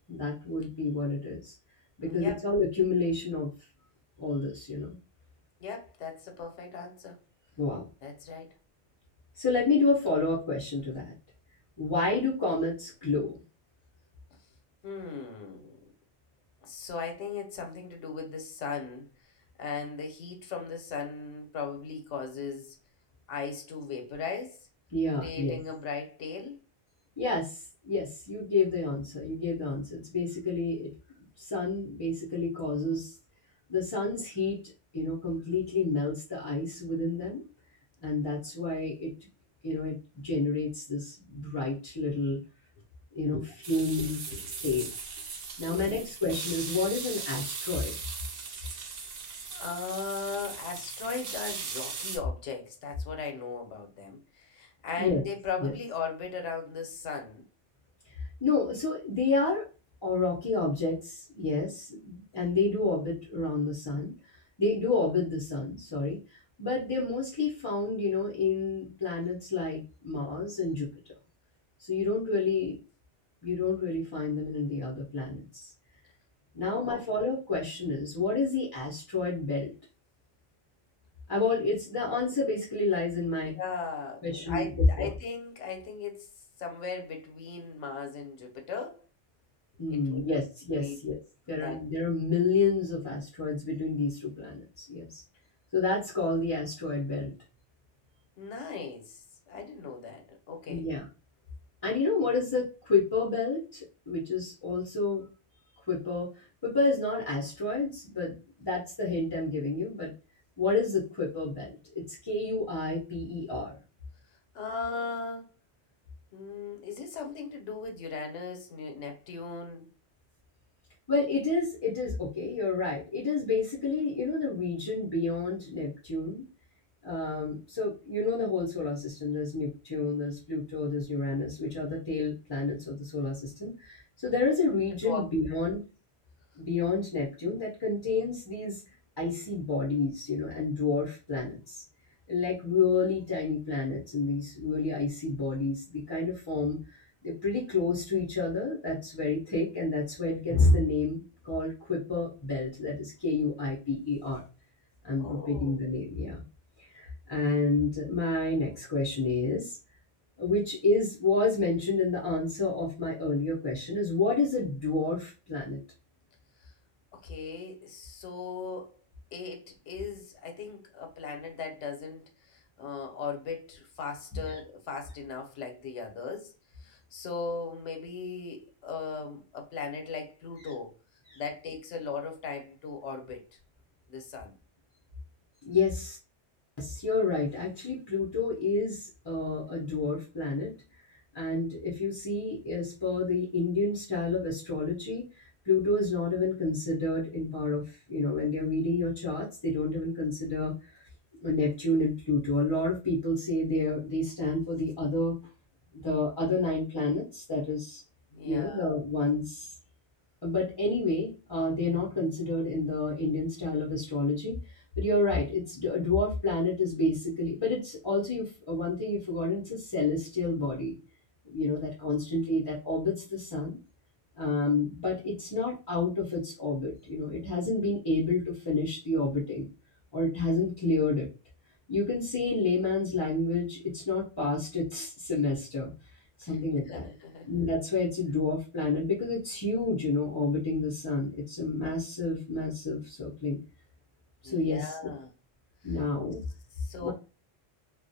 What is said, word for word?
That would be what it is. Because it's Yep, all accumulation of all this, you know. yep, that's the perfect answer. Wow. That's right. So let me do a follow up question to that. Why do comets glow? Hmm. So I think it's something to do with the sun, and the heat from the sun probably causes ice to vaporize, Yeah, creating a yes. bright tail. Yes, yes, you gave the answer. You gave the answer. It's basically it, sun basically causes the sun's heat, you know, completely melts the ice within them, and that's why it, you know, it generates this bright little, you know, fume tail. Now, my next question is, what is an asteroid? Uh, asteroids are rocky objects. That's what I know about them. And they Yes, probably yes. orbit around the sun. No, so they are uh, rocky objects, yes, and they do orbit around the sun. They do orbit the sun, sorry, but they're mostly found, you know, in planets like Mars and Jupiter. So you don't really you don't really find them in the other planets. Now, my Oh, follow-up question is, what is the asteroid belt? I've all it's the answer basically lies in my yeah. question I I before. think I think it's somewhere between Mars and Jupiter. It Hmm, would yes, yes, be yes. There are that. there are millions of asteroids between these two planets. Yes, so that's called the asteroid belt. Nice. I didn't know that. Okay. Yeah, and you know what is the Kuiper belt, which is also Kuiper. Kuiper is not asteroids, but that's the hint I'm giving you. But what is the Kuiper belt? It's K U I P E R. Uh, mm, is it something to do with Uranus, Ne- Neptune? Well, it is. It is okay. You're right. It is basically, you know, the region beyond Neptune. Um, so you know the whole solar system. There's Neptune, there's Pluto, there's Uranus, which are the tail planets of the solar system. So there is a region Dwarf. beyond beyond Neptune that contains these icy bodies, you know, and dwarf planets, like really tiny planets and these really icy bodies. They kind of form, they're pretty close to each other. That's very thick, and that's where it gets the name called Kuiper Belt. That is K U I P E R. I'm repeating Oh, the name, yeah. And my next question is, which is was mentioned in the answer of my earlier question, is what is a dwarf planet? okay. So it is, I think, a planet that doesn't uh, orbit faster, fast enough like the others. So maybe um, a planet like Pluto that takes a lot of time to orbit the sun. Yes, yes, you're right. Actually, Pluto is uh, a dwarf planet. And if you see, as per the Indian style of astrology, Pluto is not even considered in part of, you know, when they're reading your charts, they don't even consider Neptune and Pluto. A lot of people say they are they stand for the other the other nine planets. That is, you know, Yeah. the ones. But anyway, uh, they're not considered in the Indian style of astrology. But you're right. It's a dwarf planet is basically, but it's also you. One thing you've forgotten. It's a celestial body. You know that constantly that orbits the sun, um, but it's not out of its orbit. You know, it hasn't been able to finish the orbiting, or it hasn't cleared it. You can say in layman's language, it's not past its semester, something like that. That's why it's a dwarf planet because it's huge, you know, orbiting the sun. It's a massive, massive circling. So yes, Yeah. now, my, So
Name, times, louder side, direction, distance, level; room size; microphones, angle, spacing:
voice 1, 0.1-1.5 2.0-3.5 4.2-5.0 7.6-7.9 9.4-11.1 11.8-13.4 24.9-25.6 27.2-30.9 31.4-33.1 33.7-34.6 34.9-37.4 38.0-39.1 39.6-40.0 40.2-42.4 43.1-43.4 43.7-44.2 44.6-44.9 45.6-47.9 55.0-55.2 55.6-55.7 58.2-59.7 60.0-64.1 64.6-66.2 66.6-70.9 71.8-72.8 73.4-75.7 76.5-79.7 81.3-83.6 84.2-84.7 85.0-85.1 89.8-91.2 91.5-95.2 95.7-97.3 100.7-101.1 101.8-105.2 105.9-106.3 106.6-110.1 110.6-113.8 121.1-126.4 127.0-135.8 136.6-138.8 139.2-141.8 142.3-146.8 147.2-154.4 155.0-156.4 156.9-159.8 160.4-165.8 174.5-174.6 181.3-181.4 185.6-186.2 186.8-190.7 191.3-197.8 198.1-200.7 201.4-205.3 205.9-208.0 208.4-209.7 210.4-214.6 215.0-220.9 221.5-223.8 224.4-229.7 230.1-231.3 231.9-235.9 236.4-237.1 237.5-243.6 244.4-245.0 245.8-246.4 247.0-247.1, left 3 dB, 35° left, 0.4 m, -29 dB
voice 2, 2.0-2.4 5.6-7.2 8.0-8.5 14.8-15.8 16.6-19.1 19.6-22.8 23.3-24.6 25.2-26.6 43.3-43.5 44.3-44.6 45.7-46.1 48.6-49.0 49.5-57.4 72.3-72.6 76.6-77.0 83.6-86.3 86.6-89.0 89.9-90.3 90.8-91.0 91.5-91.8 98.4-100.9 114.5-115.5 116.3-119.9 135.0-135.3 155.2-155.8 167.1-169.0 169.3-176.5 176.8-180.9 181.3-183.5 184.1-184.5 208.3-208.9 236.4-236.5 236.9-237.6 244.4-245.3 245.8-245.9 246.8-247.1, left 5 dB, 80° left, 0.9 m, -38 dB
sound 1, 43.6-52.2, right 5 dB, 60° right, 0.7 m, -39 dB
2.3 x 2.0 x 2.6 m
omnidirectional pair, 1.2 m